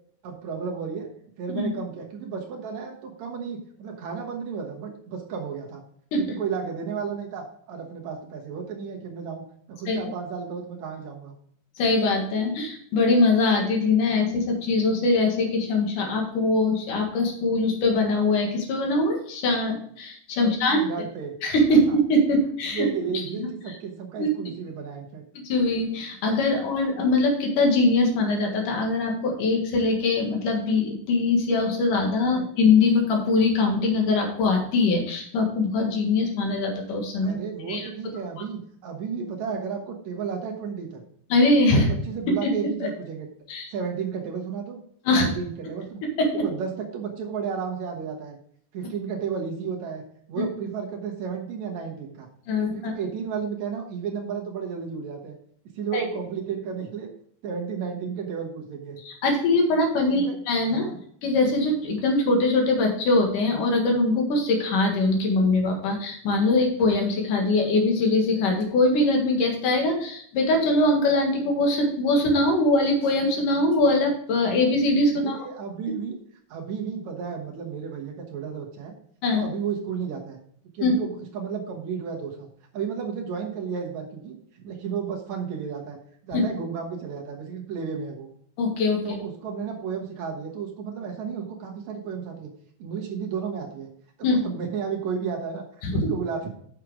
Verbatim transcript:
अब प्रॉब्लम हो रही है। फिर मैंने कम किया क्योंकि बचपन था ना यार, तो कम नहीं मतलब खाना बंद नहीं हुआ था, बट बस कम हो गया था क्योंकि कोई ला के देने वाला नहीं था। और अपने पास तो पैसे होते नहीं है कि मैं जाऊं, मैं खुद चार सही पांच साल का हूं तो मैं कहाँ ही जाऊंगा। सही बात है। बड़ी मजा आती थी ना ऐसी सब चीजों से, जैसे कि शमशा आपको वो आपका स्कूल उस पे बना हुआ है, किस पे बना हुआ है, शा, शमशान पे। घाट पे। हाँ, ये ये ये चीज सबके सबका स्कूल इसी में बना है इनफैक्ट। कुछ भी अगर, और मतलब कितना जीनियस माना जाता था अगर आपको एक से लेके मतलब बी तीस या उससे ज्यादा हिंदी में का पूरी काउंटिंग अगर आपको आती है तो आपको बहुत जीनियस माना जाता था उस समय। अरे वो तो ठीक है, अभी अभी भी पता है अगर आपको टेबल आता है ट्वेंटी तक, अरे तो आप बच्चे से बुला के एक ही चीज पूछेंगे, सेवनटीन का टेबल सुना दो, नाइनटीन का टेबल सुना। देखो दस तक तो बच्चे को बड़े आराम से याद हो जाता है, फिफ्टीन का टेबल इजी होता है, वो लोग प्रीफर करते हैं सेवनटीन या नाइनटीन का। इसमें जो एटीन वाले में क्या है ना, इवन नंबर है तो बड़े जल्दी जुड़ जाते हैं, इसीलिए वो लोग कॉम्प्लिकेट करने के लिए सेवनटीन नाइनटीन के टेबल पूछ देंगे। अच्छा ये बड़ा फनी इनफैक्ट लगता है ना हाँ, कि जैसे जो एकदम छोटे छोटे बच्चे होते हैं और अगर उनको कुछ सिखा दे उनकी मम्मी पापा, मान लो एक पोयम सिखा दी या एबीसीडी सिखा दी, कोई भी घर में गेस्ट आएगा, बेटा चलो अंकल आंटी को वो सु, वो सुनाओ, वो वाली पोयम सुनाओ, वो वाला एबीसीडी सुनाओ। ये अभी भी अभी भी पता है मतलब मेरे भैया का छोटा सा बच्चा है, तो हाँ। अभी वो स्कूल नहीं जाता है क्योंकि अभी हम्म, वो इसका मतलब कंप्लीट हुआ है दो साल। अभी मतलब उसे ज्वाइन कर लिया है इस बार क्योंकि, लेकिन वो बस फन के लिए जाता है, जाता है घूम घाम के चले जाता है, बेसिकली प्ले वे में है वो। ओके तो ओके। उसको हमने ना पोएम सिखा दी है, तो उसको मतलब ऐसा नहीं है, उसको काफी सारी पोएम्स आती है, इंग्लिश हिंदी दोनों में आती है। तो हम्म। मेरे यहाँ भी कोई भी आता है ना, तो उसको बुलाते हैं,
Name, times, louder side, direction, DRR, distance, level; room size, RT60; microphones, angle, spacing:
voice 1, 0.2-1.1 1.4-5.8 6.2-9.4 9.7-11.3 20.4-21.3 21.7-22.0 22.7-25.3 32.2-32.5 37.2-41.0 41.7-43.3 43.7-44.8 45.1-46.0 46.3-48.4 48.7-50.0 50.3-52.3 52.6-55.4 55.8-57.1 57.4-59.0 60.1-60.4 60.6-61.0 75.1-76.2 76.5-78.9 79.3-80.4 80.7-86.0 86.2-88.3 89.0-92.5 92.8-93.9 94.2-95.6 95.9-96.5, right 6 dB, 65° right, 1 dB, 2.5 m, -33 dB
voice 2, 11.8-20.8 21.4-22.9 24.2-24.3 25.4-37.4 37.7-37.9 41.3-41.9 42.3-42.4 43.5-43.7 45.1-45.3 46.2-46.3 52.5-52.9 55.9-56.0 59.1-60.8 61.2-75.4 79.2-79.4 80.8-80.9 86.3-86.4 88.6-89.2 94.2-94.4 95.8-96.1, left 2 dB, 80° left, 2 dB, 3.2 m, -22 dB
7.7 x 6.5 x 4.8 m, 0.63 s
omnidirectional pair, 3.6 m